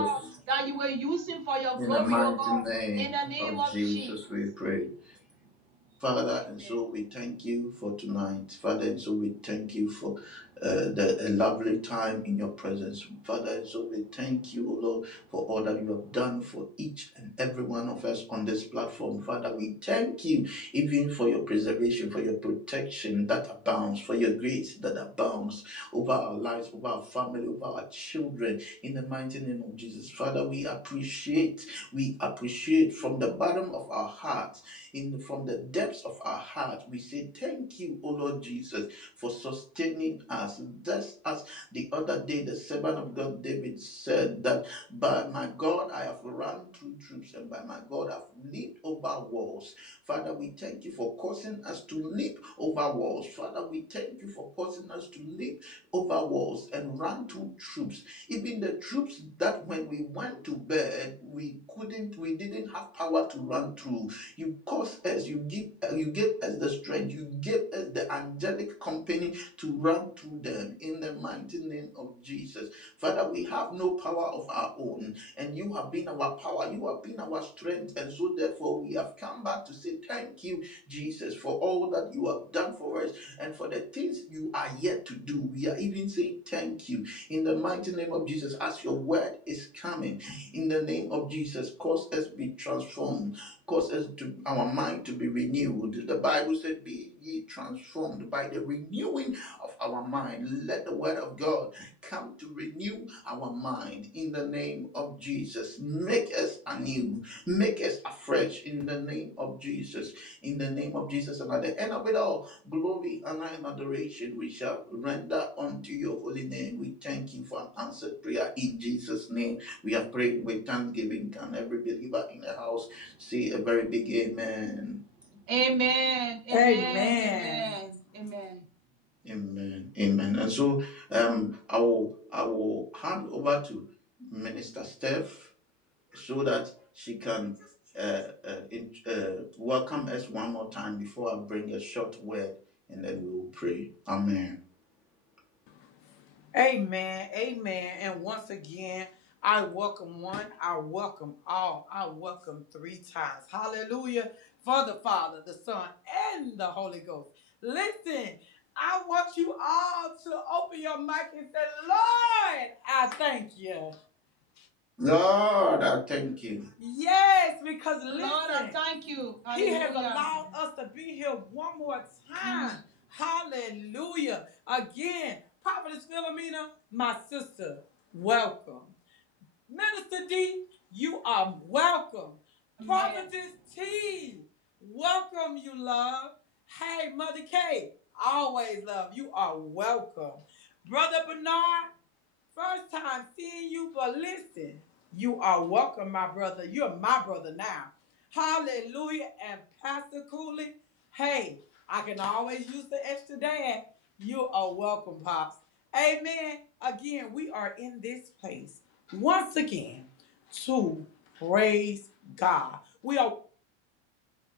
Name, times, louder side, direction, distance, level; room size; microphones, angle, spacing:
voice 1, 0.5-2.6 3.0-4.1 125.5-128.6 168.1-170.2 172.4-172.8 182.8-183.2, right 4 dB, 50° right, 0.8 m, -31 dB
voice 2, 1.8-3.1 3.4-4.9 6.0-125.0 129.2-133.8 134.2-135.5 136.1-142.5 142.9-144.6 165.0-166.6, left 2 dB, 5° right, 1.2 m, -32 dB
voice 3, 126.5-127.8 146.5-149.1 149.4-154.3 154.7-157.2 157.6-158.3 158.8-163.9 166.8-168.7 169.5-172.0 172.3-172.8 173.1-175.4 175.6-177.8 178.1-178.8 179.7-180.6 180.9-182.3 182.9-183.5 183.8-184.4 184.8-186.3 186.7-187.9 188.1-190.3 190.8-191.9 192.6-194.8 195.1-197.9 198.3-200.7 201.1-201.6 201.9-203.8 204.2-205.5 205.9-208.7 209.1-210.0 210.5-211.0 211.4-212.0 212.3-213.3, left 7 dB, 50° left, 0.5 m, -30 dB
3.4 x 2.7 x 2.3 m
supercardioid pair, 145°, 34 cm